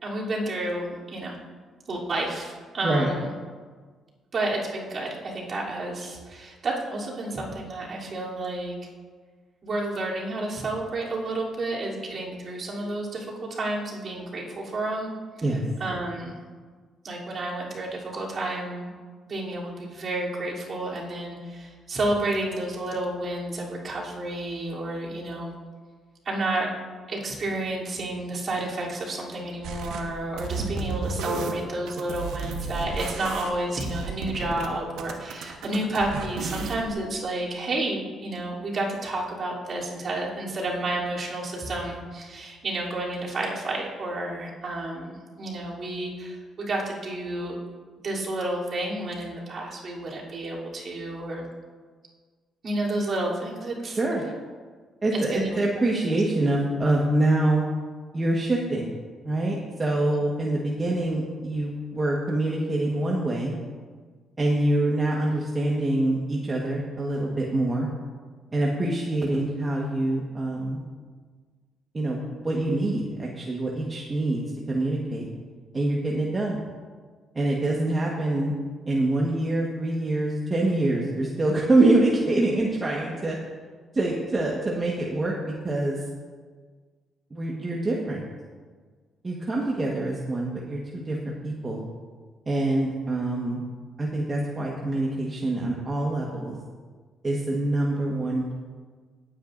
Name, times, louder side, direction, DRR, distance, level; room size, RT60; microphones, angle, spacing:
voice 1, 0.0-1.4 1.9-3.3 4.3-8.7 9.6-15.1 15.8-16.4 17.0-18.9 19.3-25.5 26.2-26.7 27.1-47.6 48.0-51.5 52.6-54.0 55.3-55.6 56.1-56.2, right 2 dB, 50° right, -5 dB, 3.2 m, -30 dB
sound 1, 29.6-30.0 30.4-34.7 35.0-36.9, right 4 dB, 85° right, 1.2 m, -33 dB
voice 2, 55.0-57.6 58.1-58.9 59.2-63.5 64.4-67.9 68.5-70.8 71.9-75.3 75.7-76.6 77.3-78.5 78.8-83.4 83.9-86.0 87.3-88.2 89.2-91.2 91.4-91.8 92.5-93.6 94.0-96.6 97.2-98.5, right 2 dB, 30° right, -3 dB, 1.4 m, -25 dB
18.0 x 9.0 x 2.6 m, 1.5 s
cardioid pair, 90°, 0 cm